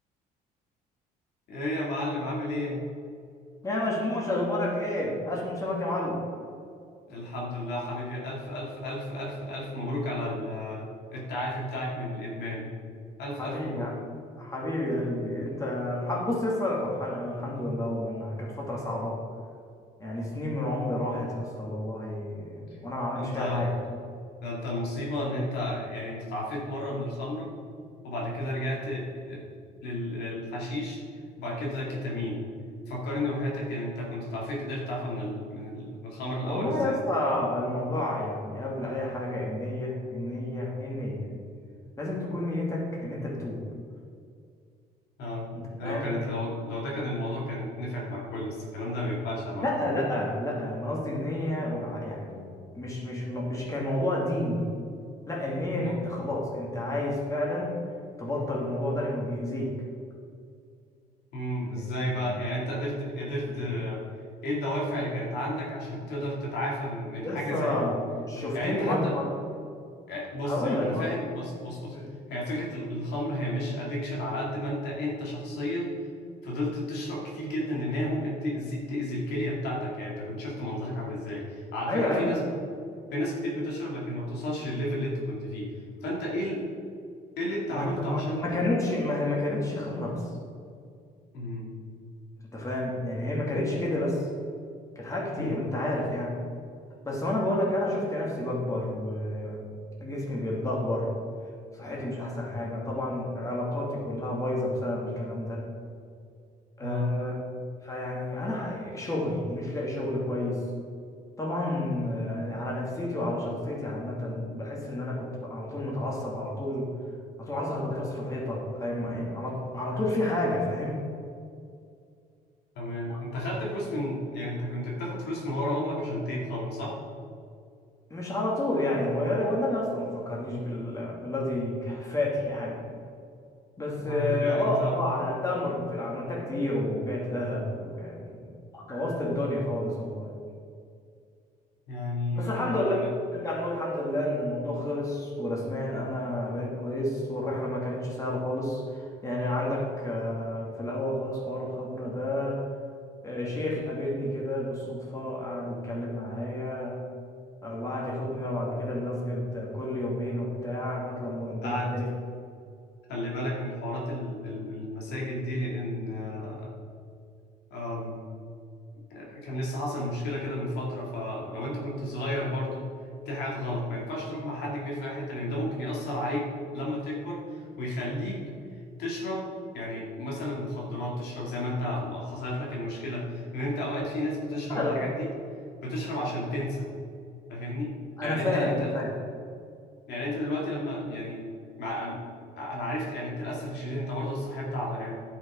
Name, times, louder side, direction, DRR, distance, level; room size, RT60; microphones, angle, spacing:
voice 1, 1.5-2.8 7.1-10.9 11.1-12.7 13.2-13.9 22.7-22.8 23.2-23.7 24.4-27.5 28.0-29.4 29.8-31.0 31.4-32.4 32.9-37.0 45.2-45.5 45.8-49.7 55.7-55.9 61.3-64.0 64.4-67.9 68.4-69.2 70.1-72.0 72.3-75.9 76.4-82.4 83.1-86.6 87.4-88.4 91.3-91.7 95.4-95.6 106.8-107.1 122.8-127.0 134.1-135.0 141.9-143.1 161.6-161.9 163.1-166.7 167.7-168.2 169.1-172.9 173.2-176.5 176.7-178.4 179.0-179.5 179.7-185.3 185.8-186.9 187.5-187.9 188.2-188.9 190.1-191.4 191.8-192.2 192.6-195.2, left 1 dB, 75° left, -3 dB, 2.6 m, -32 dB
voice 2, 3.6-6.2 13.4-13.9 14.4-19.2 20.0-23.7 36.4-41.3 42.0-43.6 45.5-46.3 49.6-52.5 52.7-54.6 55.3-57.7 58.2-59.7 61.6-61.8 62.2-62.4 67.2-69.3 70.4-71.1 71.9-72.1 81.8-82.3 87.7-90.2 92.5-94.3 95.0-96.4 97.0-99.6 100.0-101.1 101.7-105.6 106.8-107.3 107.8-110.6 111.4-116.9 117.4-121.0 123.1-123.2 128.1-132.8 133.8-138.5 138.7-140.3 142.4-143.0 143.3-152.6 153.2-157.0 157.6-162.1 184.7-185.0 188.2-189.1, left 1 dB, 20° left, -3 dB, 2.4 m, -30 dB
11.0 x 6.4 x 5.1 m, 2.3 s
cardioid pair, 110°, 17 cm